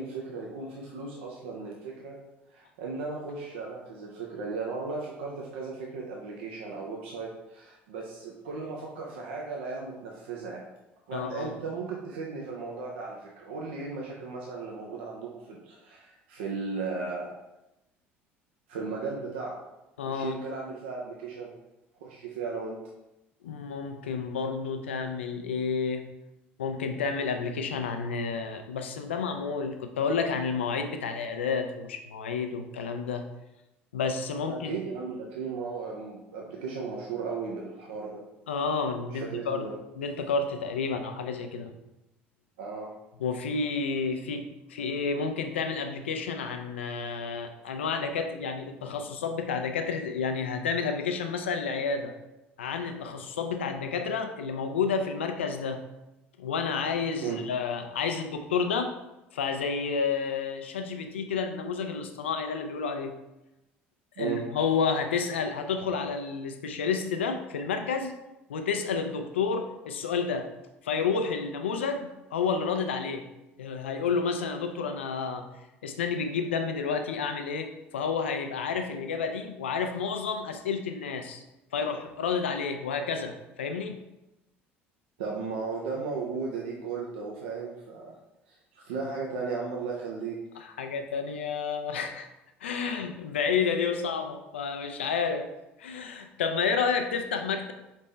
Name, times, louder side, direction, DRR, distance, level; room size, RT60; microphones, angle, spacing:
voice 1, 0.0-2.2 2.5-10.6 11.1-17.3 18.7-19.6 20.1-21.5 22.0-22.8 34.5-38.2 39.1-39.7 42.6-42.9 57.2-57.4 64.2-64.4 85.2-88.2 88.5-90.4, right 4 dB, 75° right, -2 dB, 0.6 m, -36 dB
voice 2, 11.1-11.5 20.0-20.4 23.4-26.0 26.6-33.3 33.9-34.8 38.5-39.7 40.0-41.7 43.2-52.1 52.6-55.8 56.4-58.9 59.3-63.1 64.2-68.2 68.5-70.5 70.8-73.2 73.6-75.4 75.8-81.4 81.7-84.0 90.6-92.3 92.6-95.5 95.8-97.7, left 5 dB, 85° left, 6 dB, 0.4 m, -30 dB
4.2 x 3.3 x 3.2 m, 0.94 s
hypercardioid pair, 65°, 6 cm